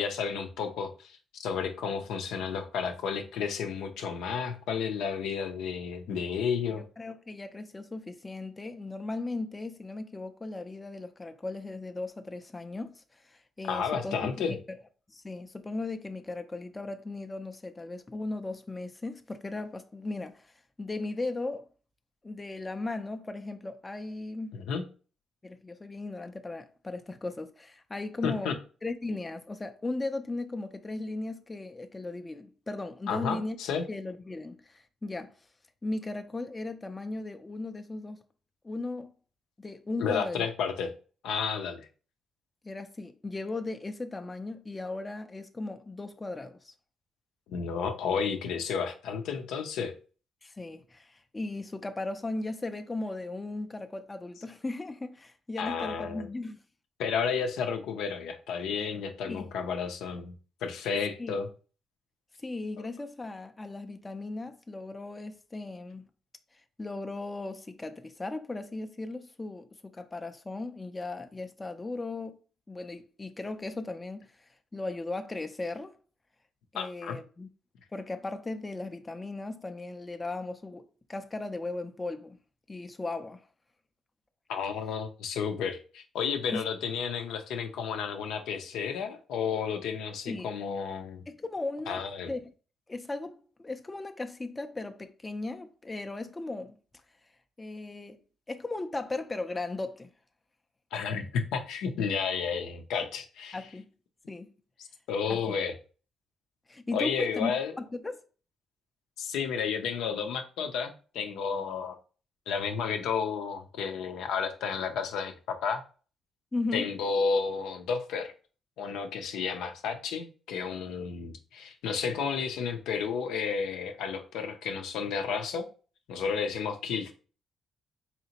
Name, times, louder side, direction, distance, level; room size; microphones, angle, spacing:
voice 1, 0.0-6.8 13.7-14.5 24.5-24.8 28.2-28.5 33.1-33.8 40.0-40.9 41.2-41.9 47.5-49.9 55.6-56.2 57.0-60.3 60.6-61.5 76.7-77.2 84.5-91.2 91.9-92.3 100.9-103.6 105.1-105.7 106.9-107.7 109.2-112.0 112.5-115.8 116.7-118.3 118.8-125.7 126.1-127.1, left 6 dB, 85° left, 0.5 m, -32 dB
voice 2, 6.7-14.2 14.5-14.6 15.1-20.5 20.8-21.7 22.2-24.5 25.4-33.6 33.9-35.3 35.8-38.2 38.6-39.1 39.6-40.5 42.6-46.7 50.4-56.6 59.2-59.5 61.2-61.4 62.4-66.0 66.8-72.4 72.7-74.3 74.7-75.9 76.7-77.5 77.9-82.4 82.7-83.4 86.5-86.6 90.3-90.5 91.3-92.5 92.9-96.8 97.6-98.2 98.5-100.1 103.5-103.9 104.3-104.5 105.3-105.6 106.7-107.5 107.8-108.2 116.5-116.9, left 2 dB, 20° left, 0.4 m, -37 dB
4.1 x 2.8 x 2.8 m
cardioid pair, 90°, 0 cm